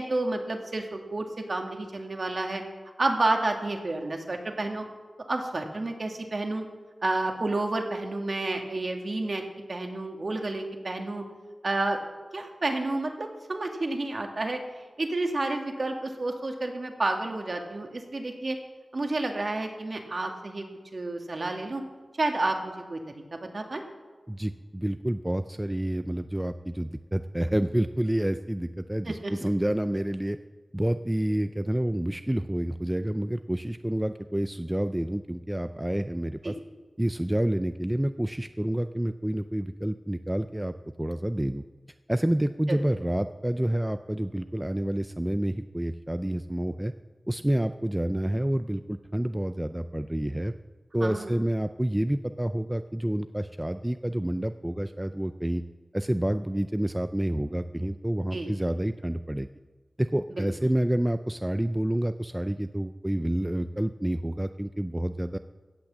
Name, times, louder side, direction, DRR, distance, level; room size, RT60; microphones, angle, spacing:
voice 1, 0.0-2.6 3.0-4.8 5.3-6.7 7.0-9.4 9.7-11.2 11.6-12.0 12.3-14.6 15.0-18.6 18.9-20.7 20.9-21.8 22.2-23.8 29.1-29.3 36.4-36.6 42.7-42.8 51.0-51.3 58.3-58.5 60.3-60.5, right 2 dB, 50° right, 3 dB, 1.9 m, -30 dB
voice 2, 24.3-30.4 30.7-36.5 37.0-40.7 41.0-41.6 42.1-46.9 47.3-50.5 50.9-55.6 55.9-59.5 60.0-65.4, right 1 dB, 10° right, 10 dB, 0.4 m, -28 dB
16.5 x 6.2 x 7.3 m, 1.5 s
wide cardioid pair, 90°, 0 cm